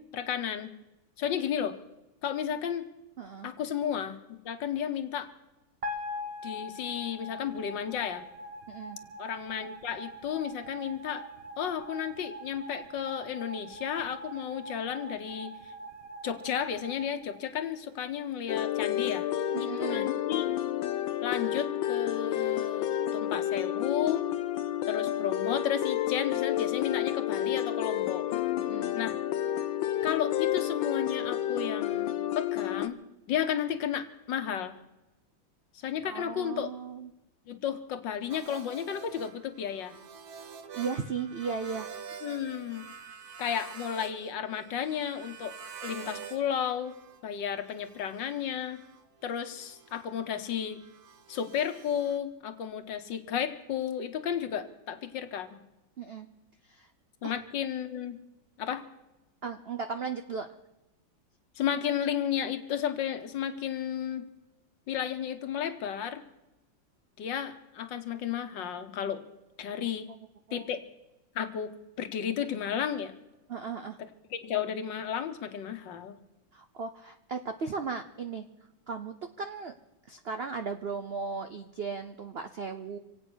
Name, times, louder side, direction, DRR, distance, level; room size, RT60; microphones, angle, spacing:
voice 1, 0.1-0.7 1.2-1.8 2.2-2.9 3.4-4.2 4.5-5.3 6.4-8.2 9.2-11.2 11.6-15.5 16.2-19.3 19.6-20.6 21.2-24.2 24.9-28.2 29.0-29.2 30.0-33.0 33.3-34.7 35.8-36.7 37.5-40.0 42.2-42.8 43.4-45.6 45.8-46.9 47.2-48.8 49.2-50.8 51.3-55.6 57.2-58.2 58.6-58.8 61.6-64.3 64.9-66.2 67.2-69.2 69.6-70.1 70.5-70.8 71.4-73.1 74.3-76.2, left 9 dB, 70° left, 9 dB, 1.7 m, -33 dB
voice 2, 3.2-3.5 8.7-9.0 19.5-20.1 28.6-28.9 36.0-37.1 40.7-41.9 56.0-56.3 56.6-56.9 57.2-57.3 59.4-60.5 70.5-70.7 73.5-74.0 76.5-78.4 78.9-79.7 80.1-83.0, right 5 dB, 80° right, 8 dB, 0.5 m, -36 dB
sound 1, 5.8-18.1, left 1 dB, 35° right, 1.4 m, -43 dB
sound 2, 18.5-32.9, left 11 dB, 85° left, 1.5 m, -30 dB
sound 3, 38.3-46.5 46.7-52.2, right 6 dB, 55° right, 1.5 m, -47 dB
25.5 x 8.7 x 6.2 m, 0.95 s
omnidirectional pair, 2.1 m